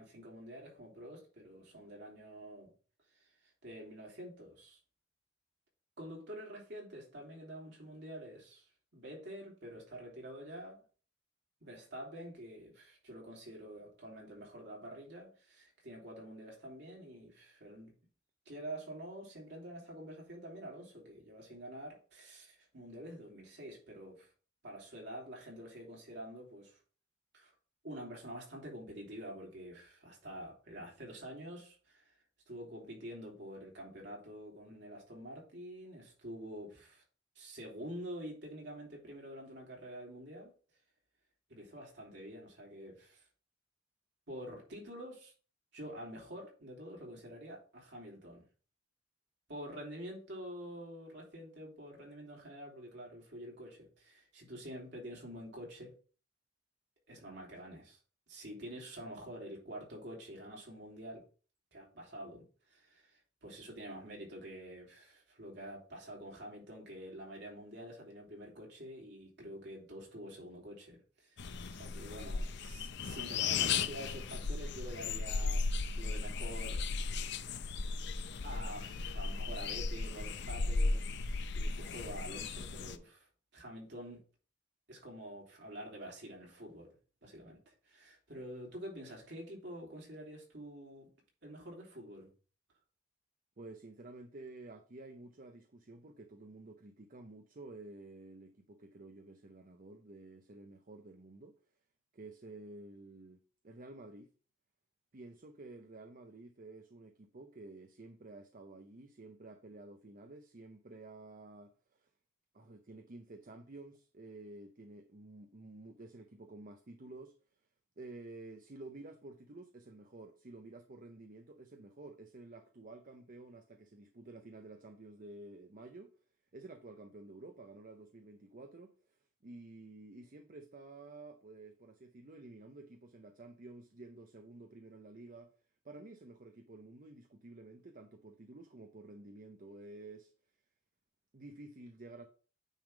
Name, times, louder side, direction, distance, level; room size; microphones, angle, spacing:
voice 1, 0.0-2.7 3.2-3.3 3.6-4.8 6.0-8.6 8.9-10.8 11.6-17.9 18.4-24.3 24.6-26.8 27.3-27.5 27.8-32.0 32.5-37.0 37.3-40.5 41.5-43.2 44.3-45.3 45.7-48.4 49.5-55.9 57.1-58.0 58.3-61.2 61.7-62.4 62.7-71.0 71.2-76.8 78.4-83.3 83.5-84.2 84.9-86.9 87.2-91.1 91.4-92.3, equal, 65° right, 3.3 m, -47 dB
sound 1, 71.4-83.0, left 4 dB, 65° left, 0.6 m, -36 dB
voice 2, 93.6-101.6 102.1-104.3 105.1-112.1 112.5-117.4 118.0-126.1 126.5-135.5 135.8-140.3 141.3-142.2, right 2 dB, 45° right, 0.7 m, -52 dB
9.1 x 3.6 x 5.0 m
head